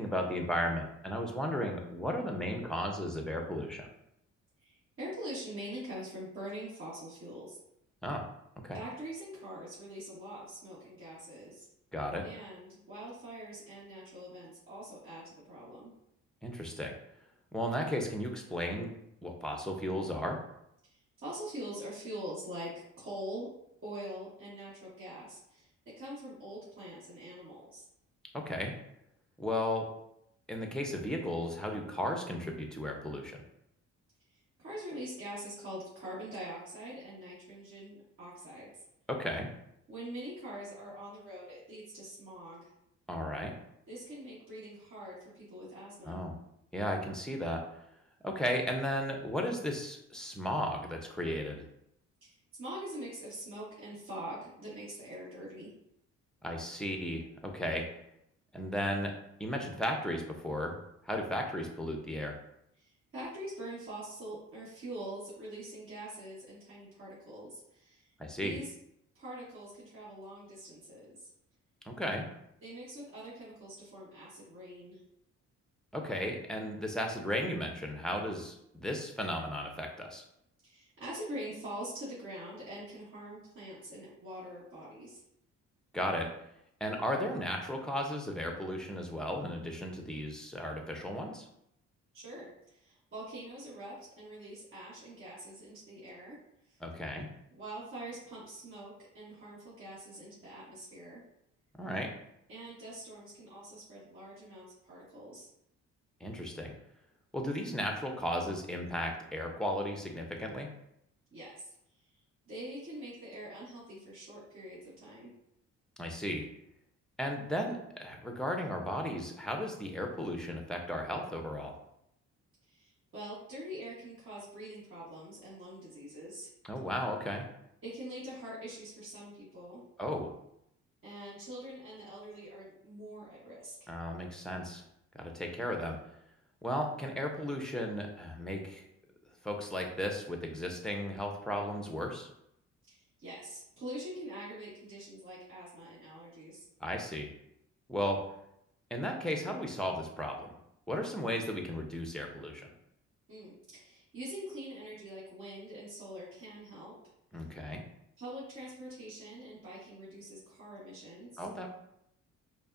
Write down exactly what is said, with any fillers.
about the environment, and I was wondering, what are the main causes of air pollution? Air pollution mainly comes from burning fossil fuels. Oh, okay. Factories and cars release a lot of smoke and gases, Got it. and wildfires and natural events also add to the problem. Interesting. Well, in that case, can you explain what fossil fuels are? Fossil fuels are fuels like coal, oil, and natural gas that come from old plants and animals. Okay. Well, in the case of vehicles, how do cars contribute to air pollution? Cars release gases called carbon dioxide and nitrogen oxides. Okay. When many cars are on the road, it leads to smog. All right. This can make breathing hard for people with asthma. Oh, yeah, I can see that. Okay, and then what is this smog that's created? Smog is a mix of smoke and fog that makes the air dirty. I see. Okay. And then you mentioned factories before. How do factories pollute the air? Factories burn fossil or fuels, releasing gases and tiny particles. I see. These particles can travel long distances. Okay. They mix with other chemicals to form acid rain. Okay, and this acid rain you mentioned, how does this phenomenon affect us? Acid rain falls to the ground and can harm plants and water bodies. Got it. And are there natural causes of air pollution as well, in addition to these artificial ones? Sure. Volcanoes erupt and release ash and gases into the air. Okay. Wildfires pump smoke and harmful gases into the atmosphere. All right. And dust storms can also spread large amounts of particles. Interesting. Well, do these natural causes impact air quality significantly? Yes. They can make the air unhealthy for short periods of time. I see. And then, uh, regarding our bodies, how does the air pollution affect our health overall? Well, dirty air can cause breathing problems and lung diseases. Oh, wow, okay. It can lead to heart issues for some people, Oh, and children and the elderly are more at risk. uh, makes sense. Got to take care of them. Well, can air pollution uh, make folks like this with existing health problems worse? Yes, pollution can aggravate conditions like asthma and allergies. I see. Well, in that case, how do we solve this problem? What are some ways that we can reduce air pollution? Mm. Using clean energy like wind and solar can help. Okay. Public transportation and biking reduces car emissions. Oh, that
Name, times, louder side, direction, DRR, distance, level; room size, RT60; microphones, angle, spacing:
voice 1, 0.0-3.9 8.0-8.2 8.6-8.8 11.9-12.2 16.4-16.9 17.5-18.9 19.2-20.4 28.3-28.7 29.4-29.8 30.5-33.4 39.1-39.5 43.1-43.5 46.0-46.3 46.7-47.6 48.2-51.6 56.4-57.8 58.5-59.1 59.4-60.8 61.0-62.3 68.2-68.6 71.9-72.3 75.9-80.2 85.9-86.3 86.8-91.5 96.8-97.3 101.8-102.1 106.2-106.7 107.3-110.7 116.0-116.4 117.2-121.8 126.7-127.5 130.0-130.3 133.9-134.8 135.2-136.0 136.6-138.9 139.4-142.3 146.8-147.3 147.9-148.2 148.9-150.6 150.9-152.7 157.3-157.8 161.4-161.7, equal, ahead, 2 dB, 0.6 m, -35 dB
voice 2, 4.6-7.6 8.7-11.7 12.2-15.9 20.8-22.7 23.0-23.5 23.8-27.8 34.6-38.7 39.9-42.7 43.9-46.3 52.2-55.7 62.8-68.1 68.4-68.7 69.1-71.3 72.6-75.0 80.6-85.2 92.1-96.4 96.7-96.8 97.5-101.2 102.5-105.5 111.3-111.7 112.4-115.3 122.7-126.5 127.8-129.8 131.0-133.9 142.9-146.6 153.3-156.9 158.2-161.5, right 1 dB, 45° right, -9 dB, 1.4 m, -44 dB
5.0 x 2.1 x 2.5 m, 0.78 s
cardioid pair, 90°, 30 cm